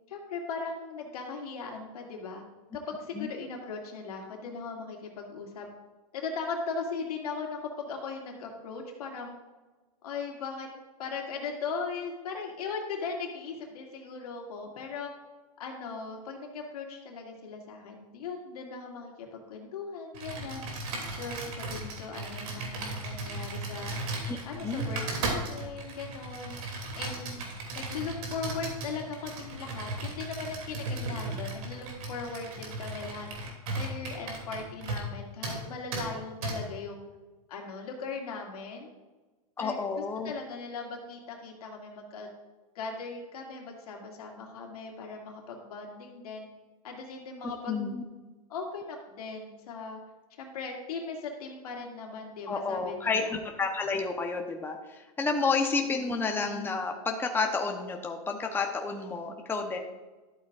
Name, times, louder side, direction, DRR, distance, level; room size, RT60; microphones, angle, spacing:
voice 1, 0.1-2.4 2.7-5.7 6.1-9.4 10.0-10.7 11.0-15.1 15.6-20.6 21.2-24.0 24.5-27.4 27.7-33.3 33.7-37.0 37.5-38.9 39.6-39.8 40.2-42.3 42.7-46.5 46.8-47.9 48.5-50.0 50.4-53.3 55.5-56.2, left 4 dB, 85° left, 0 dB, 2.3 m, -38 dB
Computer keyboard, 20.1-35.1 35.4-35.6 35.9-36.1 36.4-36.6, right 2 dB, 70° right, 2.9 m, -36 dB
voice 2, 39.6-40.3 47.4-48.0 52.5-59.8, left 4 dB, 10° left, 2 dB, 0.9 m, -30 dB
12.5 x 8.1 x 2.5 m, 1.2 s
hypercardioid pair, 125°, 19 cm